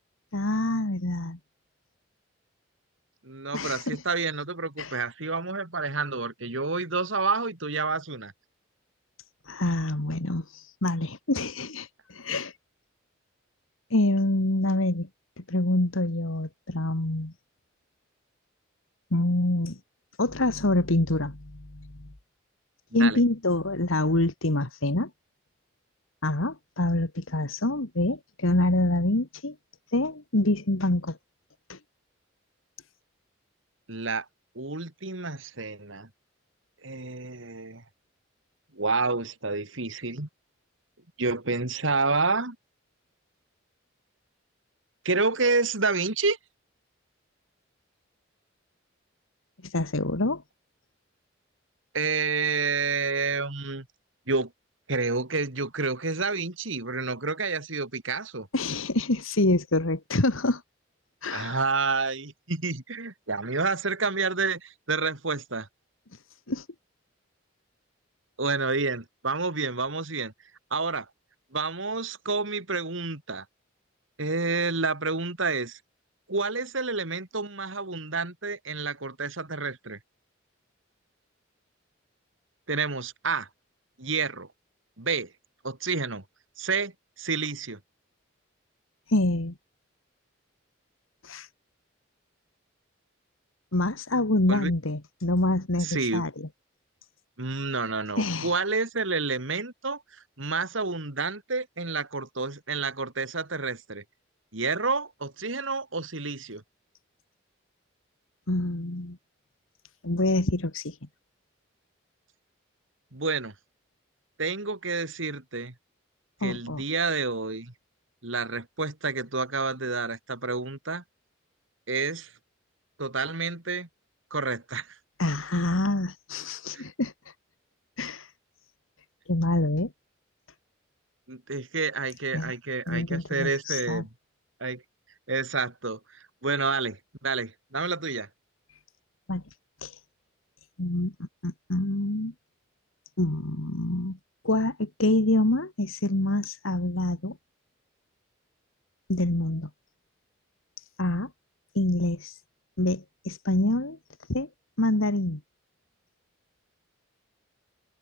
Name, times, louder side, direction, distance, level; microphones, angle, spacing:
voice 1, 0.3-1.4 3.5-4.0 4.8-5.0 9.5-12.5 13.9-15.1 15.4-17.3 19.1-19.8 20.2-22.1 22.9-25.1 26.2-29.6 29.9-31.2 31.7-31.8 49.6-50.4 58.5-60.6 61.2-61.6 66.5-66.7 89.1-89.5 91.2-91.5 93.7-96.3 98.2-98.5 108.5-109.2 110.0-111.0 116.4-116.8 125.2-127.1 128.0-128.3 129.3-129.9 132.3-132.5 132.9-134.0 139.3-139.4 139.8-140.0 140.8-142.3 143.2-144.2 144.4-147.4 149.1-149.7 151.0-151.3 151.8-152.4 152.8-154.0 154.3-154.5 154.8-155.4, left 2 dB, 90° left, 2.1 m, -26 dB
voice 2, 3.2-8.3 22.9-23.2 33.9-34.3 34.5-36.1 36.8-37.8 38.7-40.3 41.2-42.6 45.0-46.4 51.9-53.9 54.3-54.5 54.9-58.5 61.3-65.7 68.4-70.3 70.7-71.1 71.5-73.4 74.2-75.8 76.3-80.0 82.7-83.5 84.0-84.5 85.0-85.3 85.6-86.2 86.6-87.8 94.5-94.7 95.8-96.2 97.4-100.0 100.4-104.0 104.5-106.6 113.1-113.5 114.4-115.7 116.4-117.7 118.2-121.0 121.9-122.3 123.0-123.9 124.3-124.9 126.7-126.8 131.3-134.1 134.6-134.8 135.3-138.3, right 4 dB, 75° right, 2.9 m, -29 dB
head